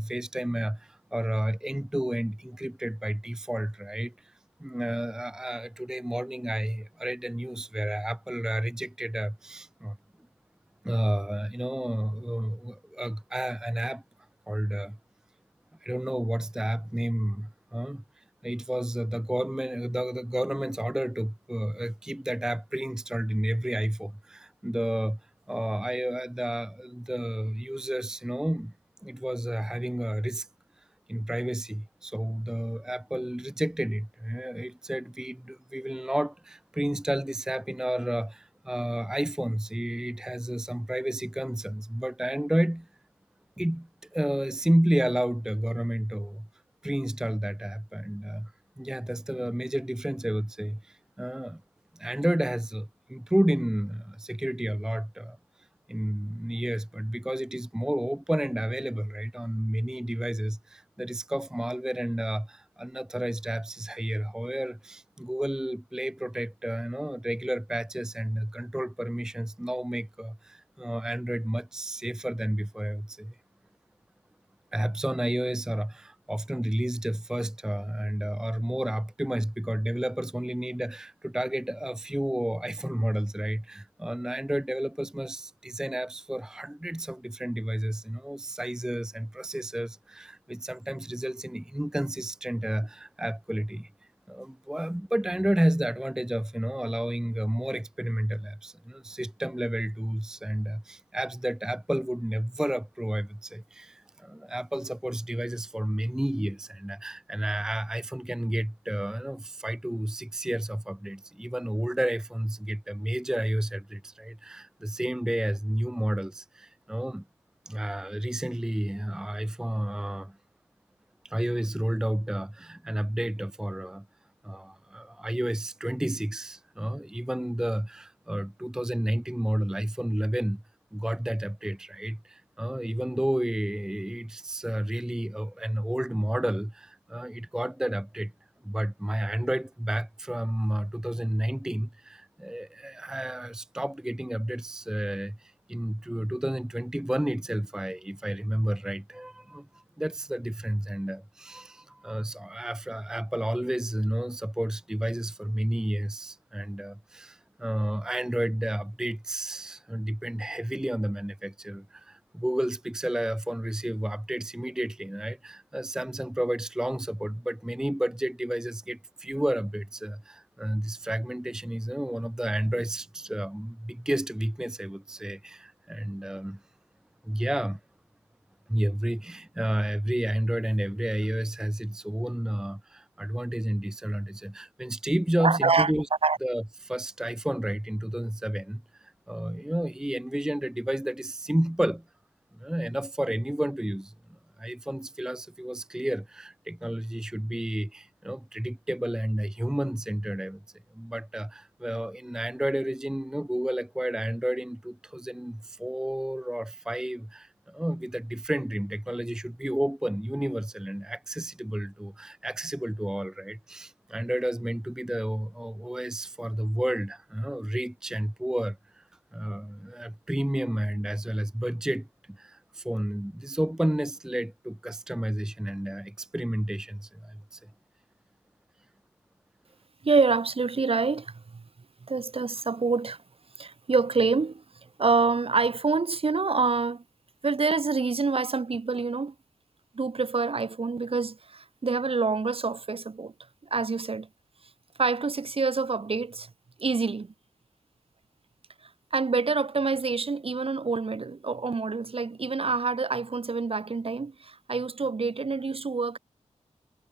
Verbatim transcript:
FaceTime uh, or uh, end-to-end encrypted by default, right? Mm, Uh, uh, uh, today morning, I read the news where Apple uh, rejected a uh, you know uh, uh, uh, an app called uh, I don't know what's the app name. Huh? It was uh, the government the, the government's order to uh, keep that app pre-installed in every iPhone. The uh, I uh, the the users, you know, it was uh, having a risk in privacy. So the Apple rejected it. Uh, it said we d- we will not pre-install this app in our uh, uh, iPhones. It has uh, some privacy concerns. But Android, it uh, simply allowed the government to pre-install that app, and uh, yeah, that's the major difference, I would say. uh, Android has uh, improved in uh, security a lot uh, in years, but because it is more open and available, right, on many devices, the risk of malware and uh, unauthorized apps is higher. However, Google Play Protect, uh, you know, regular patches and uh, control permissions now make uh, uh, Android much safer than before, I would say. Apps on iOS are often released first uh, and uh, are more optimized because developers only need uh, to target a few iPhone models, right? On Android, developers must design apps for hundreds of different devices, you know, sizes and processors, which sometimes results in inconsistent uh, app quality. Uh, bu- but Android has the advantage of, you know, allowing uh, more experimental apps, you know, system level tools and uh, apps that Apple would never approve, I would say. uh, Apple supports devices for many years, and uh, and uh, iPhone can get uh, you know, five to six years of updates. Even older iPhones get uh, major iOS updates, right, the same day as new models. You know, uh, recently uh, iPhone. Uh, iOS rolled out uh, an update for uh, uh, iOS twenty-six. Uh, even the uh, two thousand nineteen model iPhone eleven got that update, right? Uh, even though i- it's uh, really uh, an old model, uh, it got that update. But my Android back from uh, two thousand nineteen uh, uh, stopped getting updates uh, in two- twenty twenty-one itself, I, if I remember right. That's the difference. And uh, uh, so after Apple always, you know, supports devices for many years, and uh, uh, Android uh, updates depend heavily on the manufacturer. Google's Pixel uh, phone receive updates immediately, right? Uh, Samsung provides long support, but many budget devices get fewer updates. Uh, uh, this fragmentation is uh, one of the Android's um, biggest weakness, I would say. And um, yeah, every uh, every Android and every iOS has its own uh, advantage and disadvantage. When Steve Jobs introduced the first iPhone, right, in two thousand seven, uh, you know, he envisioned a device that is simple, uh, enough for anyone to use. iPhone's philosophy was clear: technology should be, you know, predictable and uh, human centered, I would say. But uh, well, in Android origin, you know, Google acquired Android in two thousand four or five uh, with a different dream. Technology should be open, universal, and accessible to accessible to all, right? Android was meant to be the O- O- OS for the world, uh, rich and poor, uh, premium and as well as budget phone. This openness led to customization and uh, experimentations, I would say. Yeah, you're absolutely right. This does support your claim. Um, iPhones, you know, uh, well, there is a reason why some people, you know, do prefer iPhone because they have a longer software support, as you said, five to six years of updates easily, and better optimization even on old model or, or models. Like even I had an iPhone seven back in time. I used to update it and it used to work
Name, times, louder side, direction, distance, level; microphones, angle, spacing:
voice 1, 0.0-10.0 10.8-14.0 14.5-15.0 15.8-28.7 29.0-30.5 30.8-42.9 43.6-46.5 46.8-51.6 51.9-73.4 74.7-93.9 94.3-117.2 117.7-120.4 121.2-124.1 124.4-130.6 130.9-138.3 138.6-176.6 177.2-177.8 178.7-186.1 186.4-192.0 192.5-200.6 200.9-227.7, right 1 dB, 5° right, 0.5 m, -31 dB
voice 2, 185.4-185.9 186.2-186.4 230.0-231.6 232.0-233.2 233.6-234.6 235.0-237.0 237.4-239.3 239.9-243.3 243.7-244.3 245.0-246.5 246.8-247.3 249.1-256.2, right 4 dB, 50° right, 2.5 m, -26 dB
wide cardioid pair, 70°, 12 cm